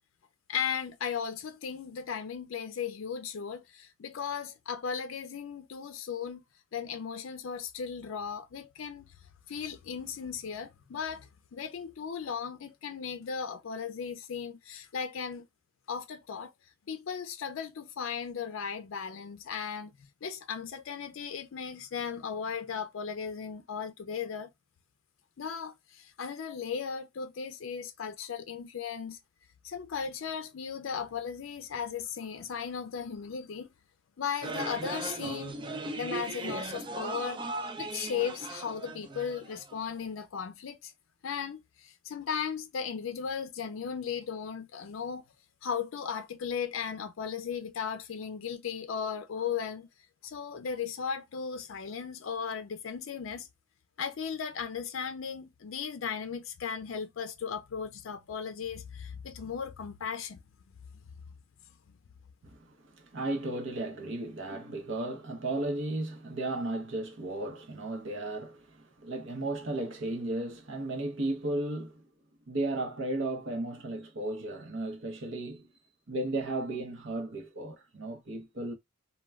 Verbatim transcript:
And I also think the timing plays a huge role because apologizing too soon when emotions are still raw, we can feel insincere, but waiting too long, it can make the apology seem like an afterthought. People struggle to find the right balance, and this uncertainty it makes them avoid the apologizing altogether. The another layer to this is cultural influence. Some cultures view the apologies as a si- sign of the humility, while the others see them as a loss of power, which shapes how the people respond in the conflicts. And sometimes the individuals genuinely don't know how to articulate an apology without feeling guilty or overwhelmed, so they resort to silence or defensiveness. I feel that understanding these dynamics can help us to approach the apologies with more compassion. I totally agree with that because apologies they are not just words, you know, they are like emotional exchanges, and many people they are afraid of emotional exposure, you know, especially when they have been hurt before. You know, people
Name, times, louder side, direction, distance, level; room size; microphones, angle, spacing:
voice 1, 0.5-6.4 6.7-9.1 9.5-15.5 15.9-16.5 16.9-19.9 20.2-24.5 25.4-29.2 29.6-33.7 34.2-35.6 35.9-37.4 37.8-40.9 41.2-45.2 45.6-49.9 50.2-53.5 54.0-60.4, left 7 dB, 70° left, 0.4 m, -36 dB
sound 1, 34.4-39.9, right 2 dB, 25° right, 0.3 m, -38 dB
voice 2, 62.5-72.0 72.5-75.7 76.1-78.7, right 2 dB, 65° right, 0.7 m, -35 dB
2.2 x 2.2 x 3.3 m
head